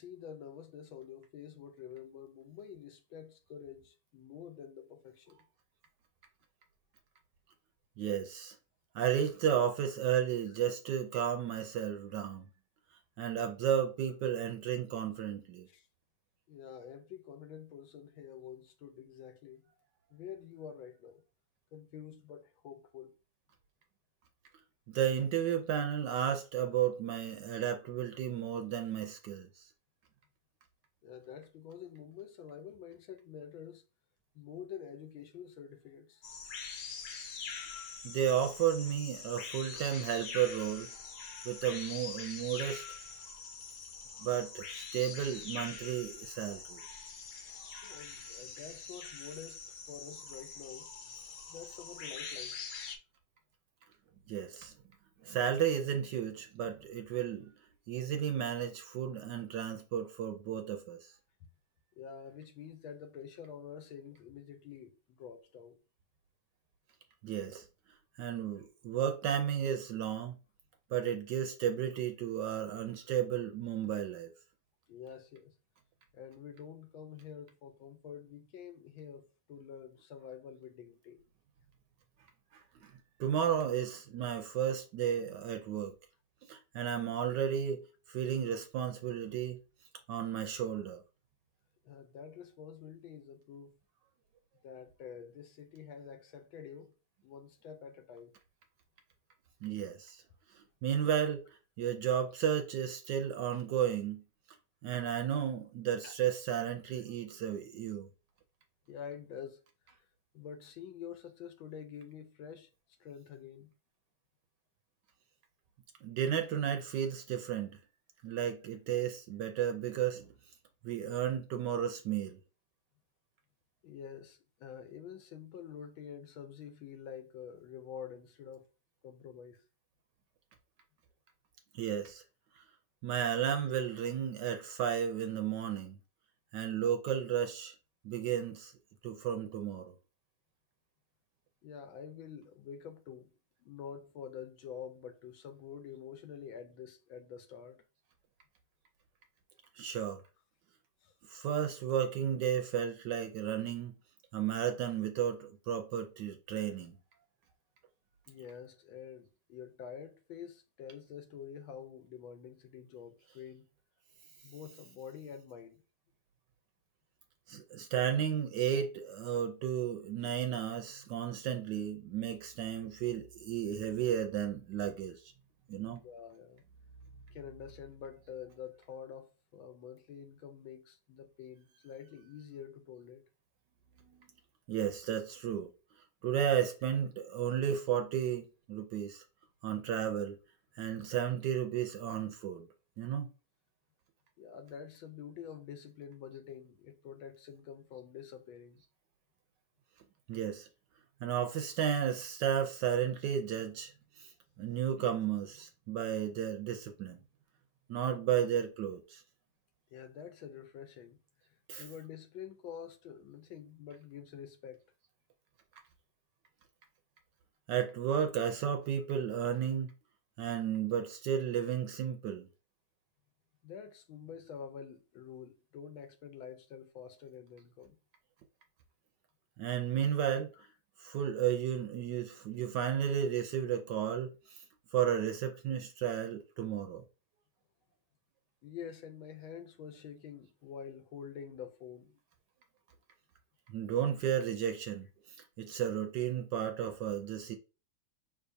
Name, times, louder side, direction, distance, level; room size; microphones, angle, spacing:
voice 1, 0.0-5.4 15.7-15.9 16.5-19.6 20.1-21.2 21.7-23.1 26.6-26.7 31.0-33.8 34.3-36.2 47.8-50.9 51.5-52.6 62.0-65.8 73.0-73.1 74.9-75.5 76.1-81.2 91.8-93.7 94.6-96.9 97.2-98.3 106.0-106.1 108.9-109.6 110.3-112.7 113.0-113.7 123.8-128.7 129.0-129.6 133.6-133.8 141.6-143.3 143.6-147.8 151.0-151.1 158.3-163.7 164.4-165.7 176.0-176.6 177.3-183.2 194.4-198.8 209.9-211.2 211.5-214.8 223.6-228.0 238.6-242.2, left 8 dB, 75° left, 1.5 m, -48 dB
voice 2, 8.0-8.6 8.9-12.4 13.2-15.7 24.9-29.7 38.0-40.9 41.4-42.9 44.2-46.8 54.3-54.7 55.2-57.5 57.9-61.1 67.2-67.6 68.2-70.4 70.9-74.3 82.8-82.9 83.2-85.9 86.5-87.8 88.1-89.6 90.1-91.0 99.6-100.2 100.5-101.5 101.8-104.2 104.8-108.1 116.0-117.8 118.2-120.3 120.8-122.4 131.7-132.2 133.0-136.0 136.5-137.7 138.0-138.7 139.0-139.9 149.8-150.2 151.3-153.9 154.3-157.0 167.5-175.3 175.7-176.0 184.1-184.2 184.7-185.7 186.2-189.2 189.6-190.4 190.8-192.7 193.0-193.3 200.3-200.7 201.2-203.9 204.2-204.3 204.6-207.2 207.9-209.2 211.7-211.8 217.7-219.9 220.4-222.5 229.6-230.5 231.0-234.6 234.9-237.0 243.7-247.6, right 9 dB, 70° right, 1.1 m, -33 dB
sound 1, 36.2-53.0, left 5 dB, 60° left, 1.3 m, -44 dB
5.6 x 3.5 x 2.6 m
omnidirectional pair, 2.2 m